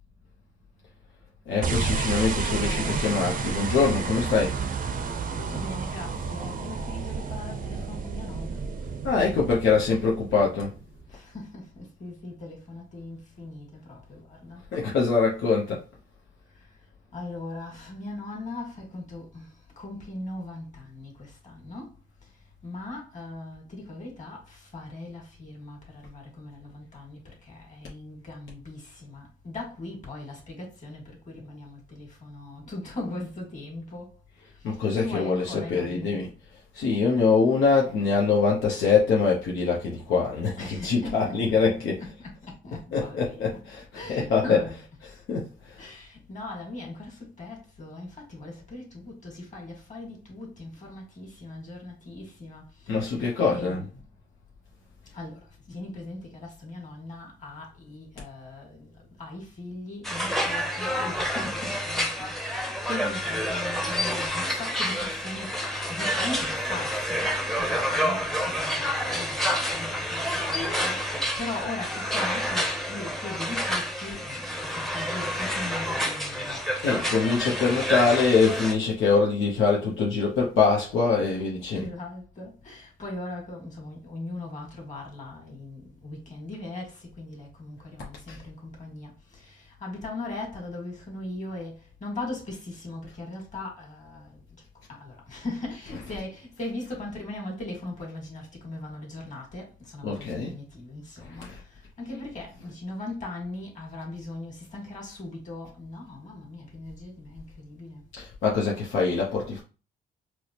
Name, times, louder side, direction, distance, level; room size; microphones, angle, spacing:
voice 1, 1.5-4.6 9.0-10.7 14.7-15.8 34.6-36.3 36.7-42.1 42.9-45.9 52.9-53.9 76.8-81.9 88.3-88.4 95.9-96.2 100.0-100.5 101.2-101.6 102.6-102.7 108.2-109.6, left 5 dB, 75° left, 0.9 m, -24 dB
sound 1, 1.6-11.0, right 5 dB, 45° right, 0.6 m, -31 dB
voice 2, 5.3-8.6 11.1-14.6 17.1-21.9 22.6-34.1 34.5-36.3 40.6-41.3 42.0-43.6 43.9-44.8 45.8-53.9 55.1-58.9 59.2-77.1 81.7-94.4 94.9-108.0, left 2 dB, 40° left, 1.9 m, -39 dB
sound 2, 60.0-78.7, equal, ahead, 0.7 m, -29 dB
4.6 x 2.1 x 2.9 m
cardioid pair, 90°, 20 cm